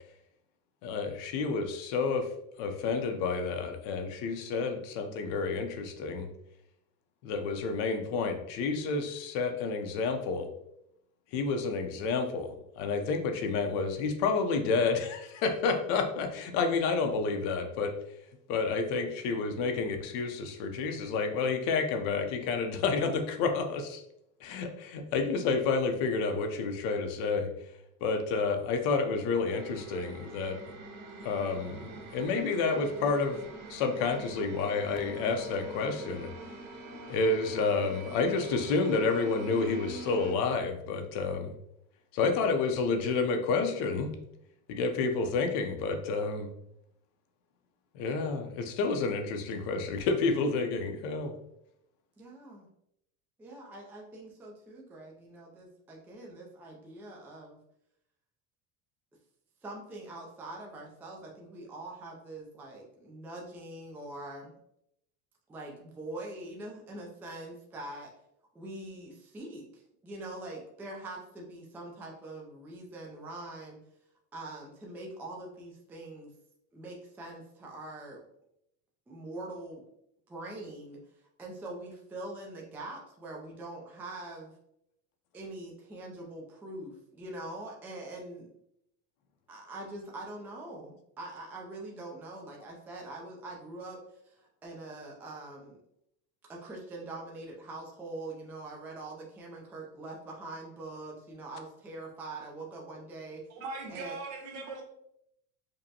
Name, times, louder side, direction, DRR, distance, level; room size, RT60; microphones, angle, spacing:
voice 1, 0.8-2.3 2.6-6.3 7.2-10.5 11.3-17.9 18.5-24.0 24.4-27.5 28.0-30.7 31.2-33.4 33.7-36.3 37.1-41.5 42.1-44.1 44.7-46.5 47.9-51.3, left 4 dB, 60° left, 6 dB, 0.7 m, -30 dB
sound 1, 29.4-40.3, right 2 dB, 85° right, 1.0 m, -45 dB
voice 2, 52.2-52.7 53.4-57.6 59.6-64.5 65.5-68.1 68.5-73.8 74.3-76.3 76.7-78.2 79.1-79.8 80.3-81.0 81.4-84.5 85.3-88.5 89.5-94.0 94.2-95.8 96.5-103.4 103.9-104.1, right 2 dB, 5° right, -2 dB, 0.3 m, -43 dB
voice 3, 103.5-104.8, right 3 dB, 70° right, 1 dB, 1.2 m, -39 dB
5.2 x 2.1 x 2.8 m, 0.78 s
supercardioid pair, 140°, 38 cm